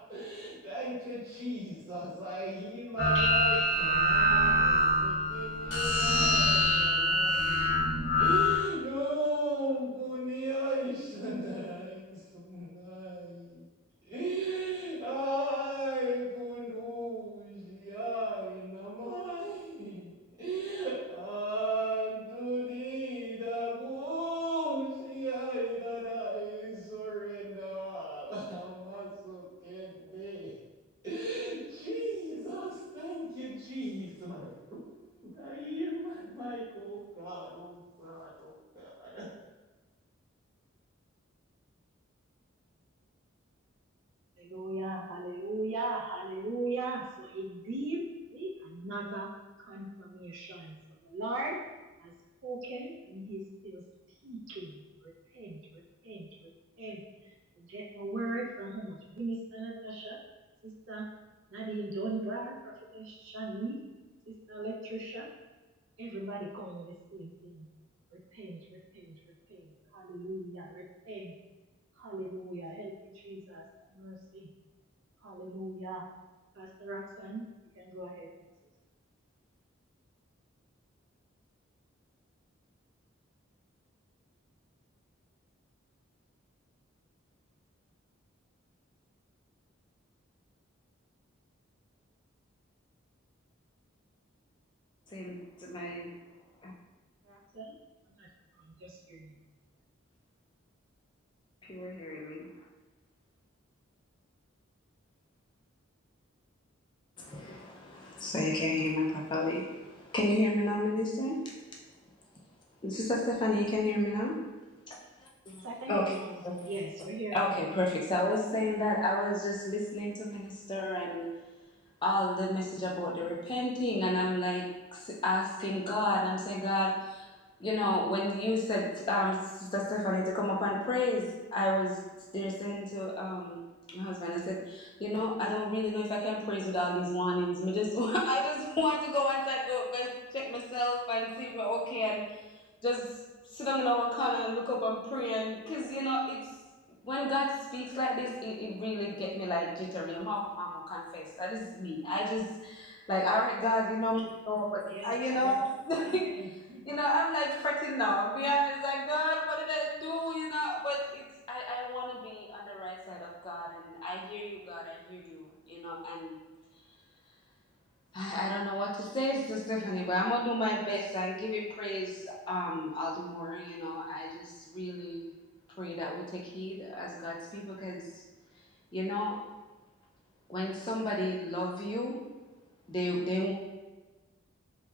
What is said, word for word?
Thank you, Jesus. I hear my Jesus, thank you, Jesus. I hear my mic, oh God, oh God, oh God. Hallelujah, hallelujah, hallelujah. So indeed, see, another confirmation. So the Lord has spoken and He's still speaking. Repent, repent, repent. You get a word from whom? Minister Natasha, Sister Nadine Dunbar, Prophetess Shani, Sister Electricia. Everybody come with the same thing. Repent, repent, repent. Hallelujah, repent. Hallelujah. Help me, Jesus. Mercy. Hallelujah. Pastor Roxanne, you can go ahead, my sister. Same to my Roxanne? I'm just hearing you. Pure hearing. So you can hear me properly. Can you hear me now, Minister? Sister Stephanie, can you hear me now? Okay. Yes, we're here. Okay, perfect. So I was saying that I was just listening to Minister and all the message about the repenting, and I'm like asking God, I'm saying, God, you know, when you said, um, Sister Stephanie, to come up and praise, I was there saying to um, my husband, I said, you know, I don't really know if I can praise with all these warnings. I just, I just want to go inside, go check myself and see if we're okay, and just sit down in our corner and look up and pray. And because, you know, it's when God speaks like this, it, it really get me like jittery. I'm not going to confess. That is me. I just, like, all right, God, you know, but, uh, you know, you know, I'm like fretting now. Be honest, like, God, what did I do? You know, but it's, I, I want to be on the right side of God. And I hear you, God, I hear you, you know, and I don't know what to say, Sister Stephanie, but I'm going to do my best and give you praise um, all the more, you know. I just really pray that we take heed as God's people, because, you know, when somebody loves you, they, they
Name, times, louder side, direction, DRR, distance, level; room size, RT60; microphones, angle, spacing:
voice 1, 0.1-7.9 8.2-13.6 14.0-20.1 20.4-30.5 31.0-39.3, right 1 dB, 15° right, -10 dB, 0.9 m, -36 dB
sound 1, 3.0-8.6, left 1 dB, 60° left, 0.6 m, -25 dB
voice 2, 44.4-49.3 49.6-50.8 51.0-51.7 52.0-52.1 52.4-53.8 54.2-56.5 56.8-57.0 57.6-60.2 60.6-61.1 61.5-63.8 64.3-65.3 66.0-67.7 68.1-69.2 69.5-71.3 72.0-73.6 73.9-74.5 75.2-76.1 76.5-77.5 77.8-78.3 97.3-97.7 98.1-98.3 98.5-99.4 115.6-117.6 154.9-155.1 155.4-155.6 156.0-156.9, right 2 dB, 70° right, -3 dB, 0.5 m, -39 dB
voice 3, 95.1-96.1 96.6-96.7 101.6-102.5 107.2-111.4 112.8-114.4 114.9-115.0 115.5-115.6 115.9-116.2 116.4-116.5 117.3-121.3 122.0-127.3 127.6-132.0 132.3-133.6 133.9-142.2 142.8-143.1 143.5-146.4 146.9-156.3 156.9-166.3 168.1-175.2 175.8-178.2 178.9-179.4 180.5-182.2 182.9-183.5, left 1 dB, 25° left, -3 dB, 0.3 m, -32 dB
3.1 x 2.1 x 2.2 m, 1.2 s
head